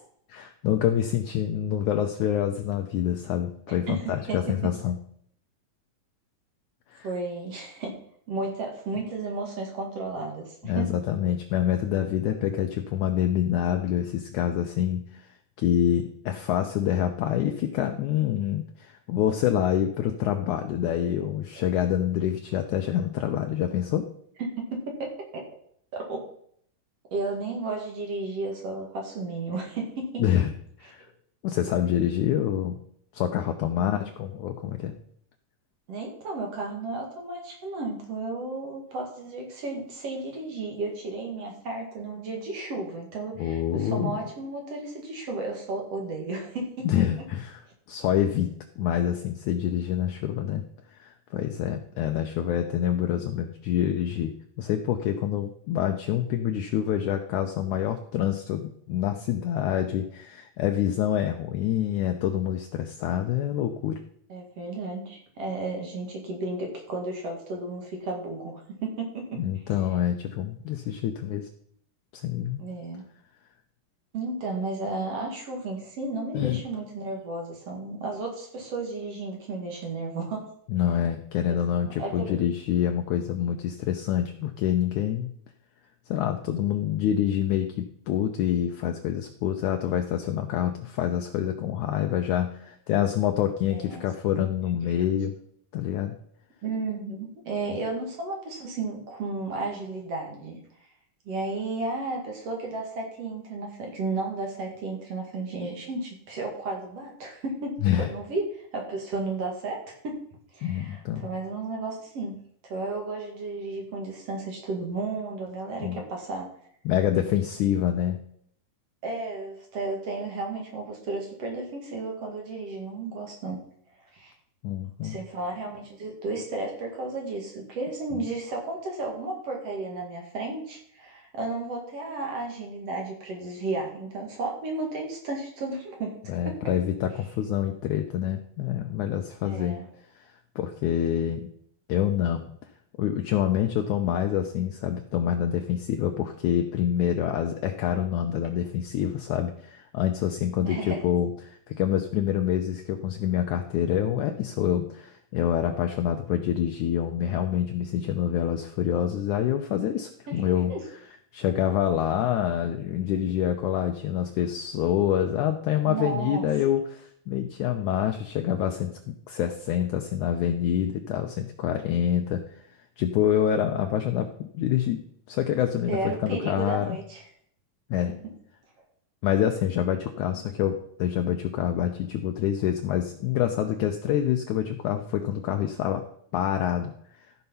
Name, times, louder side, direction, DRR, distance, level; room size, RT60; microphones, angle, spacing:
voice 1, 0.3-5.0 6.9-7.1 10.6-15.3 15.6-24.1 30.2-30.5 30.8-31.1 31.4-32.8 33.1-34.9 43.4-44.2 46.9-47.6 47.9-50.6 50.9-54.3 54.6-64.0 69.4-71.5 72.1-72.6 76.3-76.6 80.7-85.3 86.1-95.3 95.7-96.2 107.8-108.1 110.6-111.3 115.8-116.0 116.9-118.2 124.6-125.2 136.3-139.8 140.6-141.5 141.9-142.5 143.0-160.8 161.3-172.4 173.0-175.0 175.3-177.0 177.9-178.1 179.2-186.0 186.3-186.9, left 10 dB, 75° left, 5 dB, 1.9 m, -26 dB
voice 2, 3.9-4.7 7.0-8.0 8.3-10.9 24.4-24.5 25.0-25.1 25.9-26.2 27.1-30.2 33.8-34.1 35.9-46.9 64.3-69.4 72.6-73.1 74.1-80.5 81.5-81.6 82.0-82.4 93.7-94.1 96.6-100.6 101.3-110.2 110.5-112.4 112.6-116.5 119.0-123.6 124.1-124.3 125.0-136.1 136.5-136.6 139.4-139.9 150.6-151.0 160.3-160.8 165.8-166.5 175.9-177.2 178.1-178.3 180.3-180.4, right 3 dB, 50° right, 1 dB, 2.9 m, -33 dB
14.0 x 5.7 x 5.5 m, 0.65 s
omnidirectional pair, 4.0 m